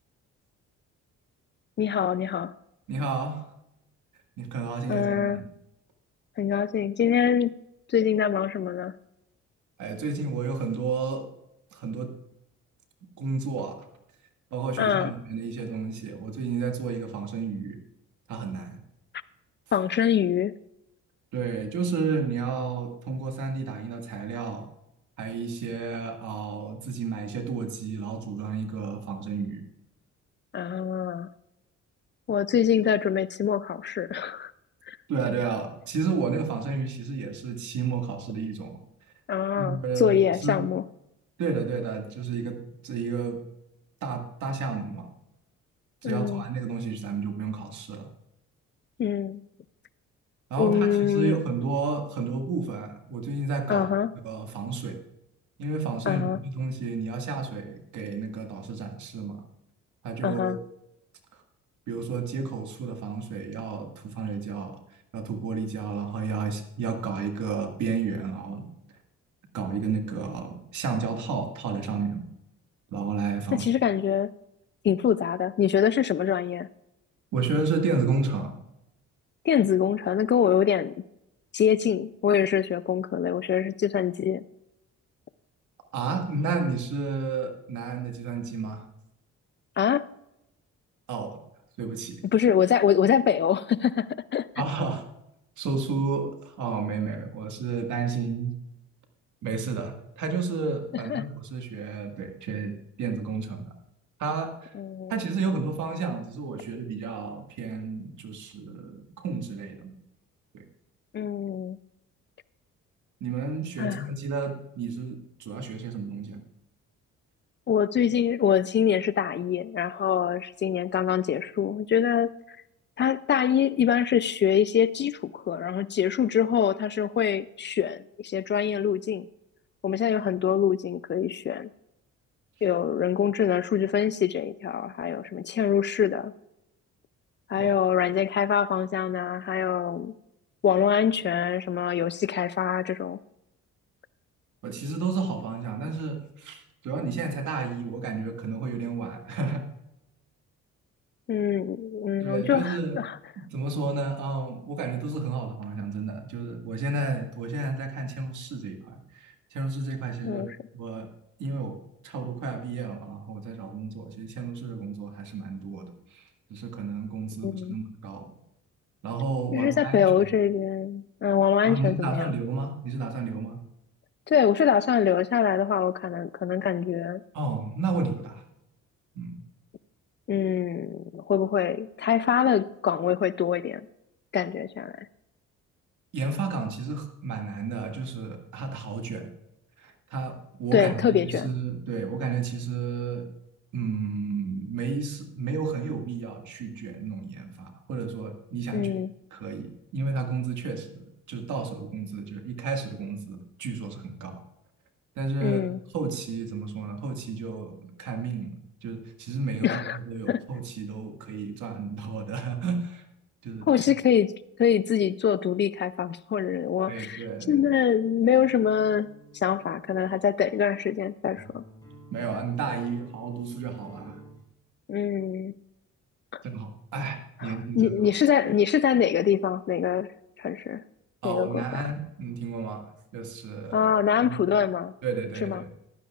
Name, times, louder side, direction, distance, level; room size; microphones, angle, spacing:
voice 1, 1.8-2.5 4.9-5.4 6.4-7.5 7.9-8.9 14.8-15.1 19.7-20.5 30.5-31.3 32.3-34.5 34.9-35.0 39.3-40.8 46.0-46.4 49.0-49.4 50.6-51.4 53.7-54.1 56.1-56.4 60.2-60.6 73.6-74.3 74.8-76.7 79.4-80.9 81.5-84.4 89.8-90.1 92.3-94.5 101.1-101.2 104.8-105.1 111.1-111.8 113.8-114.1 117.7-122.3 123.0-129.3 129.8-131.7 132.6-136.3 137.5-140.1 140.6-143.2 151.3-153.1 160.2-160.5 167.4-167.8 169.5-172.3 174.3-177.2 180.3-183.9 184.3-185.1 190.7-191.5 198.7-199.1 205.4-205.8 209.6-210.0 210.3-210.4 213.7-219.1 219.3-221.6 224.9-225.5 226.3-226.4 227.4-230.1 230.4-230.8 231.2-231.8 233.7-234.9 235.4-235.6, left 9 dB, 40° left, 0.4 m, -24 dB
voice 2, 2.9-3.5 4.4-5.5 9.8-11.3 11.7-12.1 13.2-13.9 14.5-17.8 18.3-18.8 21.3-24.7 25.2-29.6 35.1-38.8 39.6-40.6 41.4-43.4 44.0-45.1 46.0-48.1 50.5-53.9 54.2-55.0 55.6-59.4 60.0-60.6 61.9-64.8 65.1-68.7 69.5-72.2 72.9-73.7 77.3-78.5 85.9-88.8 91.1-91.4 91.8-92.2 94.6-95.0 95.6-98.5 99.4-103.7 104.2-104.7 105.1-109.9 110.5-110.6 113.2-116.4 137.6-137.7 144.6-149.7 152.2-153.0 153.4-160.4 160.7-161.1 161.4-161.8 162.0-168.3 169.0-170.1 171.6-173.6 177.3-178.4 179.2-179.4 186.1-189.3 189.8-193.3 193.7-198.9 199.3-204.4 205.2-205.6 205.9-208.6 208.8-213.0 213.4-213.7 216.9-217.6 222.1-224.2 226.4-227.9 231.2-233.9 234.2-234.4 235.0-235.7, right 4 dB, 75° right, 1.9 m, -31 dB
sound 1, 218.3-224.5, right 1 dB, 15° left, 4.7 m, -50 dB
15.0 x 12.0 x 2.4 m
cardioid pair, 90°, 30 cm